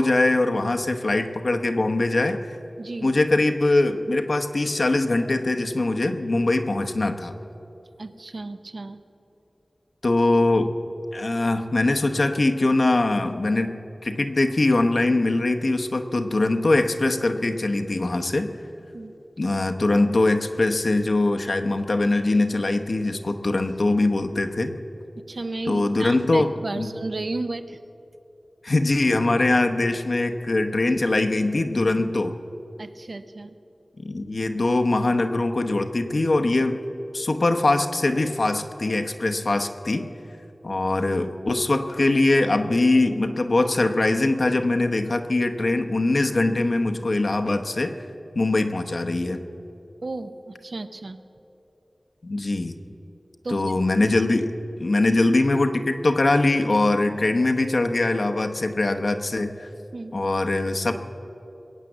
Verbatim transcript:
जाए और वहां से फ्लाइट पकड़ के बॉम्बे जाए। जी। मुझे करीब, मेरे पास तीस चालीस घंटे थे जिसमें मुझे मुंबई पहुंचना था। अच्छा अच्छा। तो अ, मैंने सोचा कि क्यों ना, मैंने टिकट देखी ऑनलाइन मिल रही थी उस वक्त, तो दुरंतो एक्सप्रेस करके चली थी वहां से। हम्म। अ, दुरंतो एक्सप्रेस से, जो शायद ममता बनर्जी ने चलाई थी, जिसको तुरंतो भी बोलते थे। अच्छा, मैं ये तो नाम दुरंतो पहली बार सुन रही हूँ बट। जी, हमारे यहाँ देश में एक ट्रेन चलाई गई थी दुरंतो। अच्छा अच्छा। ये दो महानगरों को जोड़ती थी, और ये सुपर फास्ट से भी फास्ट थी, एक्सप्रेस फास्ट थी। और उस वक्त के लिए अभी मतलब बहुत सरप्राइजिंग था जब मैंने देखा कि ये ट्रेन उन्नीस घंटे में मुझको इलाहाबाद से मुंबई पहुंचा रही है। ओह अच्छा अच्छा। जी। तो फिर। तो मैंने जल्दी मैंने जल्दी में वो टिकट तो करा ली, और ट्रेन में भी चढ़ गया इलाहाबाद से, प्रयागराज से। हम्म। और सब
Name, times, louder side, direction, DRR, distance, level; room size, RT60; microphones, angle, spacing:
voice 1, 0.0-2.4 3.0-7.3 10.0-10.7 11.1-18.6 19.4-24.7 25.7-26.9 28.6-32.3 34.0-36.8 37.1-40.0 40.6-47.9 48.3-49.4 52.2-52.7 53.5-54.5 54.8-59.7 60.1-60.9, left 2 dB, 70° left, 6 dB, 0.9 m, -22 dB
voice 2, 2.8-3.1 8.0-9.0 18.9-19.1 25.3-27.8 32.8-33.6 50.0-51.2 53.4-53.6 59.9-60.1, right 2 dB, 70° right, 9 dB, 0.7 m, -33 dB
21.0 x 8.5 x 7.9 m, 3.0 s
wide cardioid pair, 50°, 0 cm